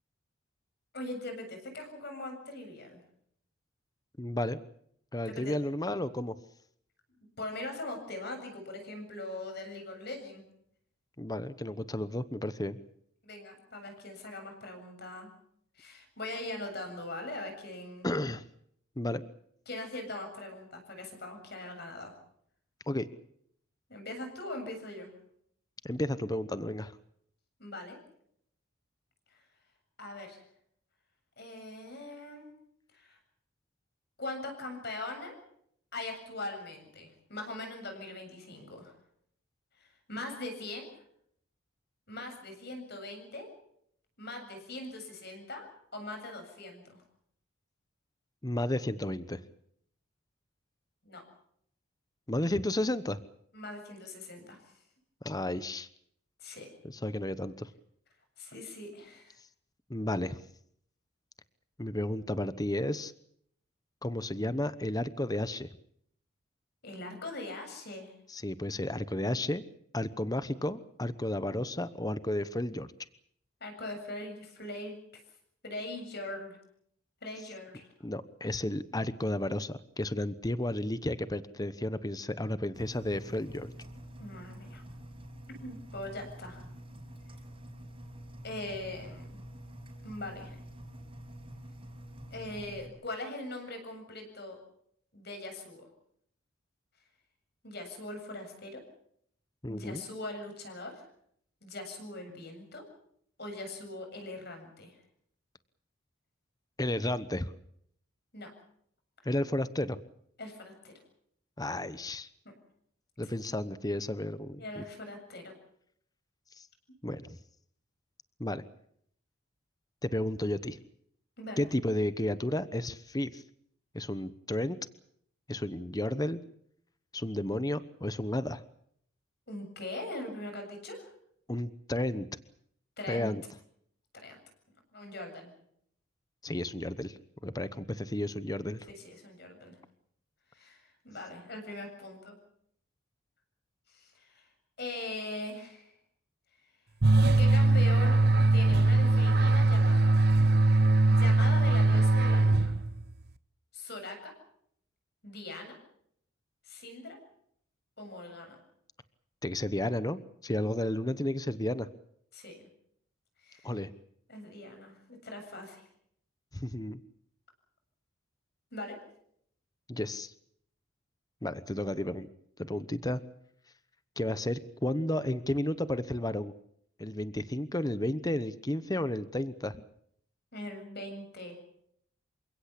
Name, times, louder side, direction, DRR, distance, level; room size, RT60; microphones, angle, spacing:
voice 1, 0.9-3.0 5.3-5.5 7.2-10.4 13.2-15.3 15.8-18.1 19.7-22.1 23.9-25.1 27.6-28.0 29.3-29.4 30.0-30.4 31.4-32.5 32.9-33.2 34.2-35.4 35.9-38.9 39.8-41.0 42.1-43.5 44.2-45.7 45.9-46.8 51.0-51.3 53.5-54.8 56.4-56.7 58.4-59.4 66.8-68.1 73.6-75.0 75.6-76.6 77.2-77.9 84.2-84.8 85.6-86.6 88.4-89.3 90.0-90.6 92.3-94.6 95.1-95.8 97.6-98.8 99.7-101.0 101.6-102.8 103.4-105.0 108.3-108.5 110.4-110.9 113.2-113.3 114.6-115.5 121.4-121.7 129.5-131.0 133.0-133.3 134.1-134.4 134.9-135.5 138.9-139.8 140.5-142.4 143.9-144.5 144.8-145.9 147.4-148.2 148.5-150.2 151.0-152.7 153.7-154.3 155.2-155.8 156.6-157.2 158.0-158.6 162.3-162.7 163.4-163.7 164.3-165.9 168.7-169.0 180.5-181.6, left 2 dB, 50° left, 5 dB, 7.6 m, -41 dB
voice 2, 4.2-4.6 5.1-6.3 11.2-12.8 18.0-18.4 19.0-19.2 22.9-23.1 25.8-26.9 48.4-49.4 52.3-53.2 55.2-55.9 56.8-57.7 59.9-60.4 61.8-63.1 64.0-65.7 68.3-69.6 69.9-72.9 78.0-83.7 99.6-100.0 106.8-107.5 109.2-110.0 111.6-112.3 113.2-114.8 116.6-116.7 117.0-117.4 118.4-118.6 120.0-120.8 121.6-123.4 123.9-124.8 125.5-126.4 127.1-128.6 131.5-132.3 133.1-133.4 136.4-138.9 159.4-161.9 163.6-163.9 166.5-167.0 169.9-170.3 171.4-172.3 172.6-173.2 174.2-176.5 177.0-179.8, left 1 dB, 20° left, 14 dB, 1.0 m, -32 dB
Engine, 82.7-92.9, equal, 25° right, 5.6 m, -47 dB
sound 1, 147.0-153.1, right 2 dB, 50° right, 1.0 m, -22 dB
28.5 x 17.0 x 8.3 m, 0.69 s
head